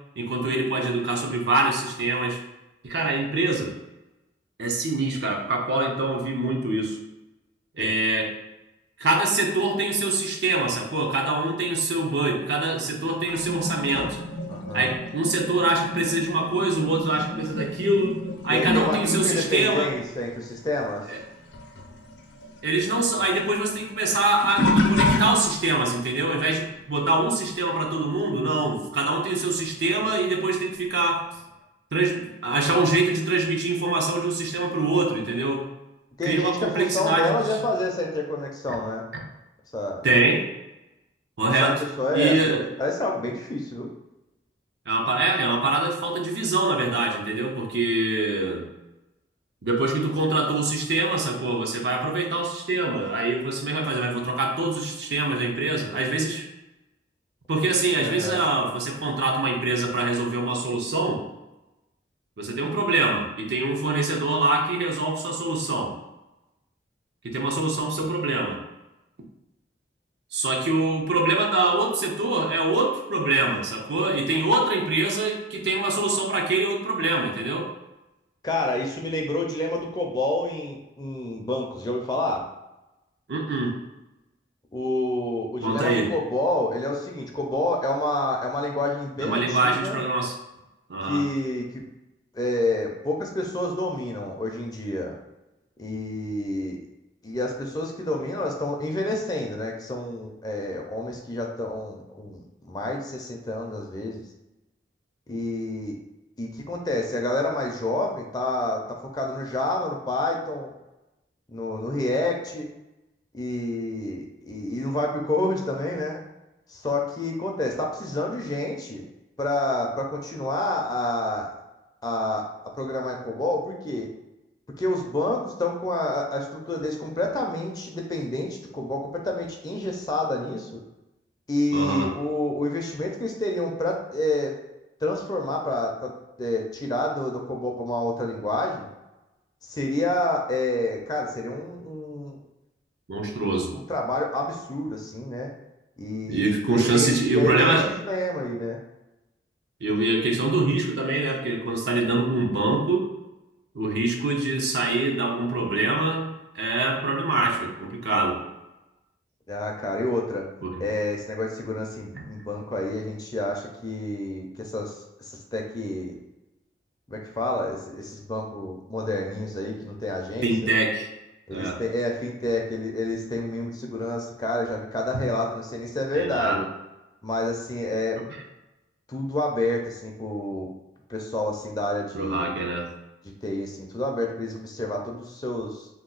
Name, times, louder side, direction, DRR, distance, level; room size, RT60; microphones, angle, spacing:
voice 1, 0.2-2.4 2.8-3.7 4.6-7.0 7.8-8.3 9.0-14.2 14.7-20.0 21.1-21.2 22.6-31.2 31.9-35.7 36.2-37.4 39.1-39.2 40.0-40.4 41.4-41.8 42.1-42.7 44.9-48.7 49.6-56.5 57.5-61.2 62.4-65.9 67.2-68.6 70.3-77.7 83.3-83.7 85.6-86.1 89.2-90.3 90.9-91.2 131.7-132.1 143.1-143.7 146.3-147.9 149.8-153.1 153.7-158.4 160.6-160.8 170.4-171.1 171.5-171.8 176.1-176.6 182.1-182.9, right 2 dB, 75° right, 1 dB, 0.6 m, -24 dB
sound 1, 13.3-21.3 21.5-25.9 26.5-26.8 29.1-29.2 30.0-30.1, left 1 dB, 85° left, 0.5 m, -29 dB
voice 2, 14.5-14.9 18.5-21.1 36.2-39.1 39.7-40.1 41.6-42.4 42.8-43.9 58.0-58.4 78.4-82.4 84.7-90.0 91.1-91.8 92.3-95.2 95.8-96.8 97.2-104.2 105.3-106.0 106.4-110.7 111.5-112.7 113.3-116.2 116.7-119.1 119.4-121.5 122.0-124.1 124.8-130.8 131.5-134.5 135.0-138.9 139.6-142.4 143.7-145.5 146.0-148.8 159.5-160.5 160.8-166.2 167.1-170.7 171.5-176.6 177.2-178.2 179.1-180.7 181.1-182.5 183.4-185.9, left 1 dB, 20° left, 1 dB, 0.4 m, -28 dB
2.8 x 2.2 x 3.8 m, 0.98 s
head